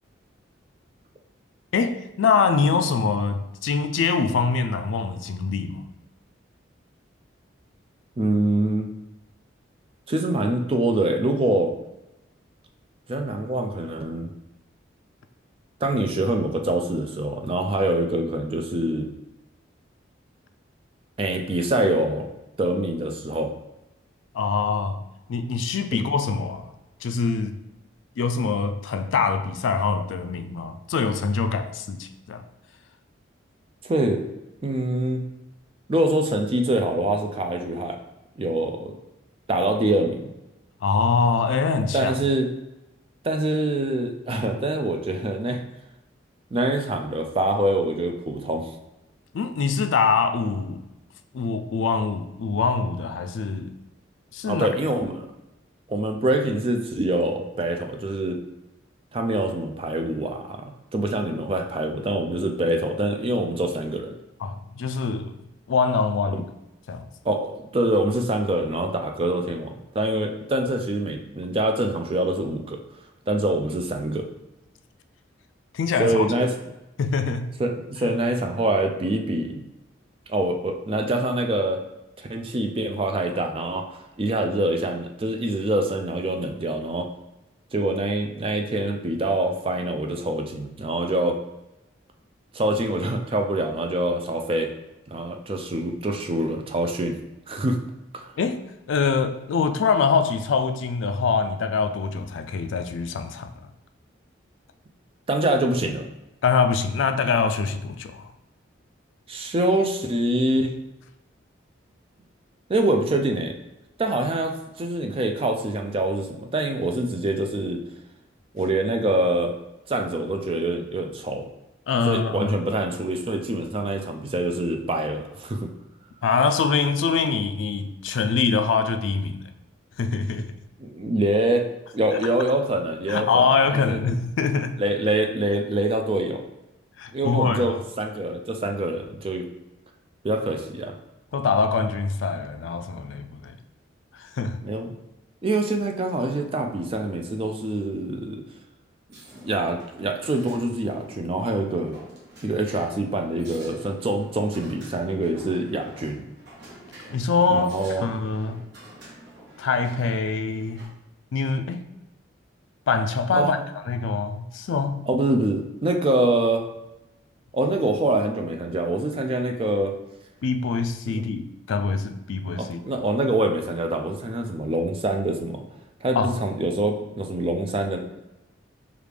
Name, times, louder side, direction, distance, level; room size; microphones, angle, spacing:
voice 1, 1.7-5.8 24.3-25.0 25.3-26.7 27.0-27.6 28.2-32.4 40.8-42.1 49.3-50.8 51.3-53.7 54.3-54.7 64.4-65.3 65.7-66.4 66.9-67.1 75.7-76.2 77.0-77.5 78.0-78.1 98.4-98.6 98.9-103.5 106.4-108.3 121.9-122.6 126.2-129.5 130.0-130.5 133.1-134.8 137.0-137.8 141.3-143.6 144.1-144.6 157.1-157.7 158.0-158.6 159.6-160.9 161.3-161.8 162.9-163.6 163.9-165.0 170.4-172.8 176.1-176.4, left 5 dB, 80° left, 0.3 m, -24 dB
voice 2, 8.2-8.9 10.1-11.7 13.1-14.3 15.8-19.1 21.2-22.3 22.6-23.5 33.8-34.2 34.6-35.2 35.9-38.0 38.4-38.9 39.5-40.2 41.9-42.5 43.2-45.6 46.5-48.7 54.5-55.2 55.9-58.4 59.1-60.7 60.9-64.1 66.3-66.4 67.2-72.8 73.3-74.3 76.0-76.5 77.6-79.5 80.3-81.8 82.2-87.1 87.7-91.4 92.5-94.7 95.1-97.2 97.5-97.8 98.1-98.3 105.3-106.1 109.3-110.7 112.7-113.5 114.0-117.8 118.5-119.6 119.9-121.5 122.1-125.7 130.8-131.7 131.9-133.4 133.7-134.0 134.8-136.4 137.1-139.5 140.2-140.9 144.6-144.9 145.4-148.4 149.4-152.0 152.4-156.2 157.5-158.0 163.3-163.6 165.1-166.7 167.5-169.9 171.1-171.3 172.6-175.6 176.0-178.0, right 1 dB, 30° right, 0.4 m, -25 dB
sound 1, 149.1-160.9, right 1 dB, 60° right, 1.2 m, -48 dB
4.8 x 2.4 x 3.4 m
head